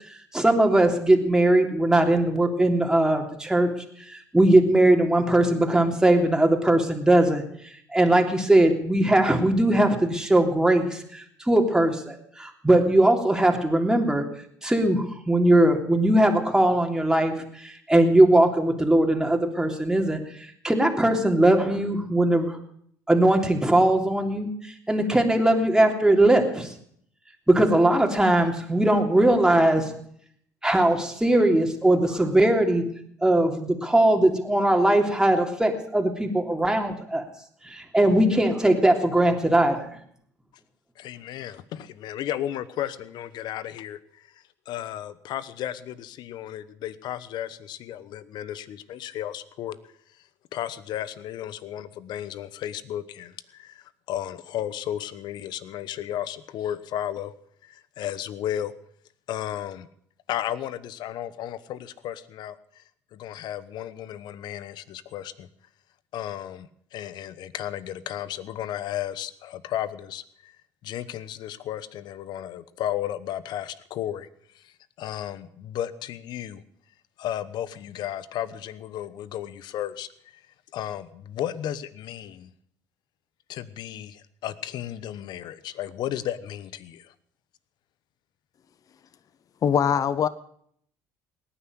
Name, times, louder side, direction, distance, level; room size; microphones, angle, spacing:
voice 1, 0.0-22.6 23.1-26.8 27.5-29.9 30.6-32.9 33.2-37.3 37.6-40.0, right 1 dB, 10° right, 3.4 m, -20 dB
voice 2, 41.0-49.8 50.1-57.3 57.6-58.7 59.3-59.9 60.3-62.8 63.1-65.5 66.1-70.6 70.8-76.6 77.2-80.4 80.7-82.5 83.5-87.1, left 11 dB, 65° left, 1.0 m, -34 dB
voice 3, 89.6-90.3, left 8 dB, 45° left, 0.8 m, -21 dB
18.0 x 10.0 x 8.0 m
hypercardioid pair, 65°, 8 cm